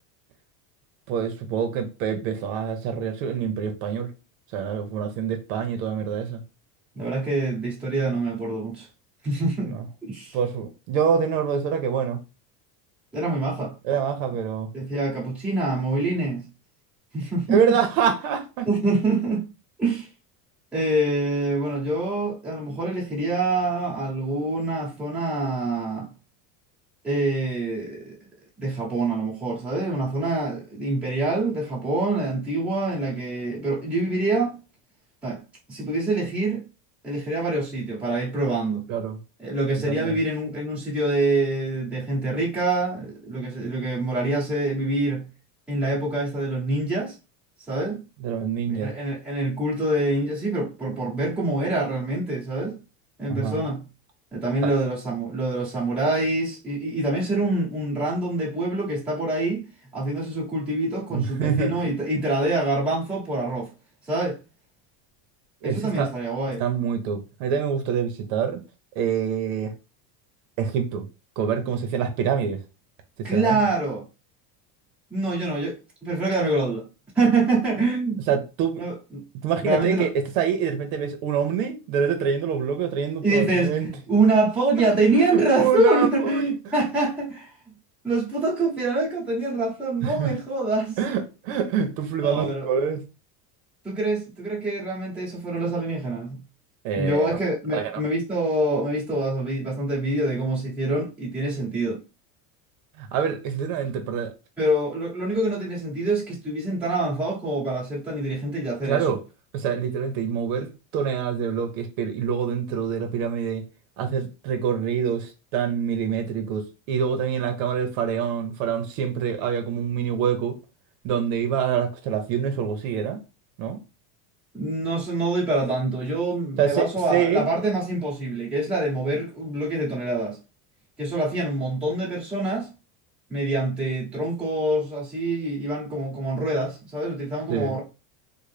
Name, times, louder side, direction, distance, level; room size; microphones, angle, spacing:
voice 1, 1.1-4.1 4.5-6.4 9.6-9.8 10.3-12.2 13.8-14.7 17.5-18.7 38.9-39.2 39.9-40.2 48.2-48.9 53.3-53.6 54.6-54.7 61.1-61.7 65.6-66.1 66.6-68.6 68.9-69.7 70.6-71.0 71.4-72.6 73.2-73.6 78.3-78.8 79.4-83.9 85.1-86.5 90.0-90.3 91.0-93.0 96.8-97.4 97.7-97.9 103.0-104.3 108.8-109.2 109.5-113.7 114.0-120.6 121.0-123.2 123.6-123.8 126.6-127.5 137.5-137.7, right 7 dB, 65° right, 0.7 m, -26 dB
voice 2, 6.9-8.9 9.2-9.7 10.0-10.4 13.1-13.7 14.7-16.5 17.1-17.6 18.7-19.5 19.8-20.1 20.7-26.1 27.0-28.2 28.6-34.6 35.2-35.4 35.7-36.6 37.0-38.8 39.4-45.3 45.7-47.2 47.7-48.0 48.6-52.8 53.2-53.8 54.3-59.7 59.9-63.7 64.1-64.4 65.6-66.6 73.2-74.0 75.1-75.8 76.0-76.9 77.1-78.2 78.8-79.2 79.6-80.1 83.2-87.5 88.0-91.0 92.2-92.7 93.8-96.4 96.9-102.0 104.6-109.2 124.5-130.4 131.0-132.7 133.3-137.8, right 2 dB, 5° right, 1.1 m, -25 dB
3.8 x 2.1 x 3.3 m
cardioid pair, 180°, 44 cm